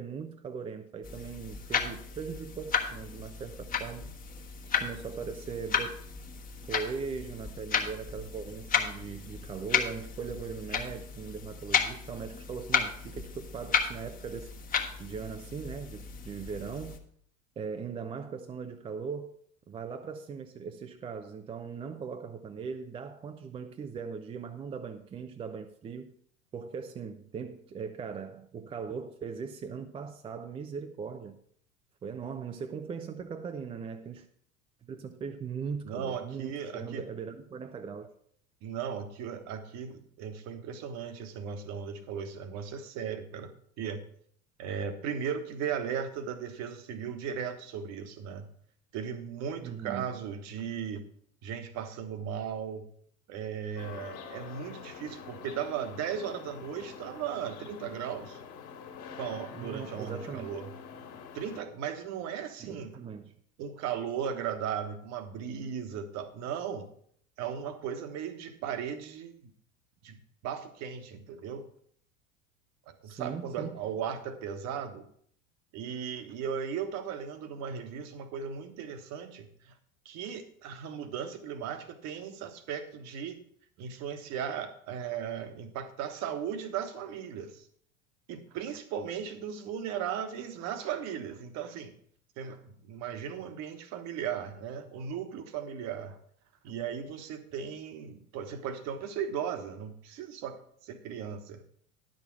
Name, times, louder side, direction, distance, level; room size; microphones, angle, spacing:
voice 1, 0.0-4.1 4.8-5.9 6.6-14.5 15.0-17.0 17.6-19.3 19.7-26.1 26.5-31.4 32.0-34.3 34.8-38.1 49.6-50.2 59.5-60.5 62.6-63.3 73.0-73.8, right 6 dB, 15° right, 0.4 m, -39 dB
sound 1, 1.0-17.0, left 6 dB, 20° left, 1.2 m, -34 dB
voice 2, 35.8-37.0 38.6-43.5 43.8-44.0 44.6-48.5 48.9-51.1 51.4-52.9 53.3-58.4 59.2-60.7 61.3-63.0 63.6-66.9 67.4-69.5 70.0-70.2 70.4-71.6 72.9-75.1 75.7-79.7 80.0-83.4 83.8-87.7 88.3-91.9 92.4-96.2 96.6-101.6, right 8 dB, 40° right, 1.3 m, -37 dB
sound 2, 53.8-61.6, left 6 dB, 40° left, 2.0 m, -46 dB
11.0 x 6.4 x 5.7 m
figure-of-eight pair, 75°, 41 cm